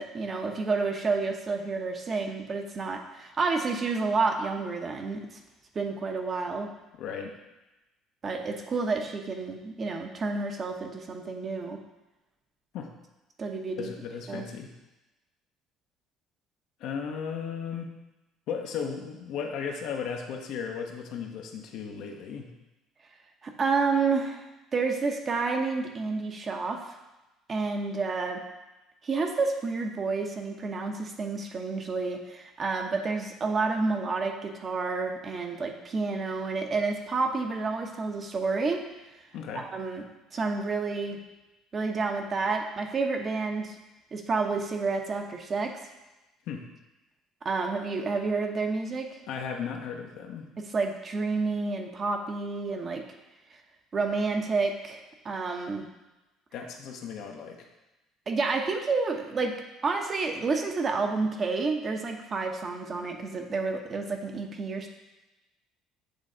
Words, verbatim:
you know, if you go to a show, you'll still hear her sing, but it's not. Obviously, she was a lot younger then. It's, it's been quite a while. Right. But it's cool that she can, you know, turn herself into something new. Huh. W B D. That is, that is fancy. Um, what? So, what? I guess I would ask, what's your what's what's one you've listened to lately? Um, there's this guy named Andy Schaaf, and uh, he has this weird voice, and he pronounces things strangely. Uh, but there's a lot of melodic guitar and like piano, and it and it's poppy, but it always tells a story. Okay. Um, so I'm really, really down with that. My favorite band is probably Cigarettes After Sex. Hmm. Um, have you have you heard their music? I have not heard of them. It's like dreamy and poppy and like romantic. Um, that sounds like something I would like. Yeah, I think you, like, honestly, listen to the album K. There's, like, five songs on it, because there were, it was, like, an E P or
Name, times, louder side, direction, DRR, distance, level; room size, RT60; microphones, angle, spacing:
voice 1, 0.0-5.2 5.7-6.7 8.2-11.8 13.4-13.9 14.3-14.5 23.4-24.4 24.7-27.0 27.5-28.4 29.0-38.8 39.5-40.0 40.3-41.2 41.7-43.7 44.1-45.8 47.4-49.1 50.6-53.0 53.9-55.0 55.2-55.9 58.3-64.9, right 4 dB, 40° right, 4 dB, 0.9 m, -29 dB
voice 2, 6.9-7.4 12.7-12.9 13.8-14.7 16.8-18.0 18.5-22.5 39.3-39.7 46.5-46.7 49.3-50.5 56.5-57.7, left 6 dB, 70° left, 2 dB, 0.8 m, -35 dB
7.9 x 3.2 x 3.9 m, 1.0 s
supercardioid pair, 80°, 0 cm